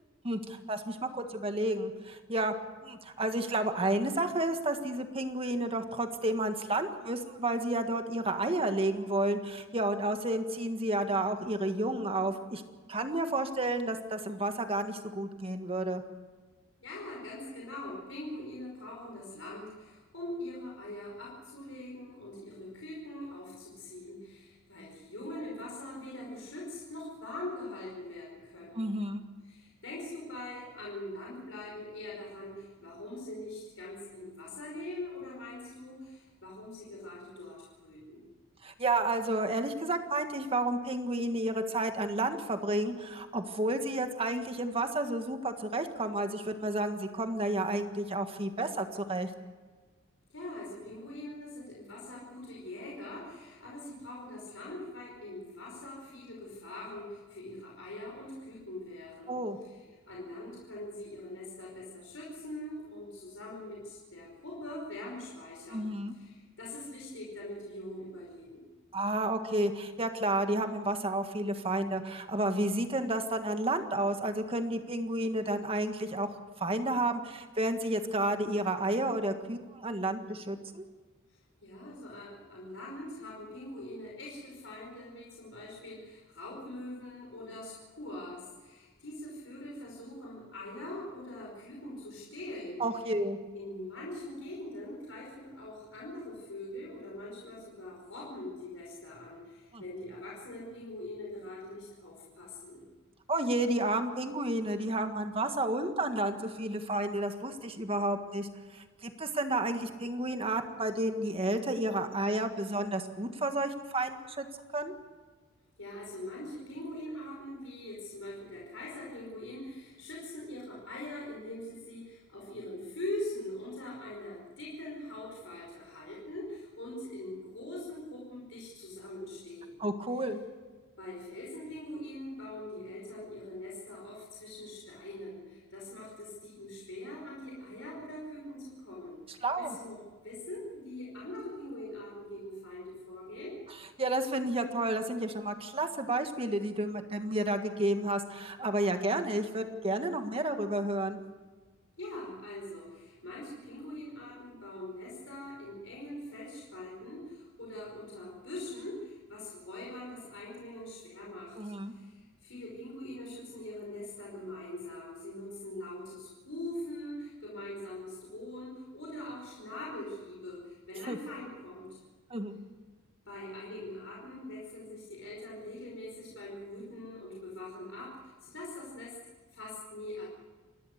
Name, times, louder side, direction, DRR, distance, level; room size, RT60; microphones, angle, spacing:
voice 1, 0.2-2.5 2.8-12.6 12.9-16.0 28.7-29.2 38.6-49.3 59.3-59.6 65.7-66.1 68.9-76.3 76.6-80.8 92.8-93.4 99.7-99.8 103.3-114.4 114.7-114.9 129.8-130.4 139.4-139.8 144.0-151.2 161.6-161.9 171.1-171.2 172.3-172.6, right 1 dB, 25° right, 7 dB, 1.6 m, -31 dB
voice 2, 16.8-28.9 29.4-38.2 50.3-59.3 59.6-68.6 81.3-92.8 93.5-102.9 115.8-129.8 131.0-143.5 152.0-172.0 173.3-179.1 179.5-180.2, left 1 dB, 75° left, -3 dB, 5.1 m, -43 dB
29.0 x 13.0 x 8.1 m, 1.4 s
head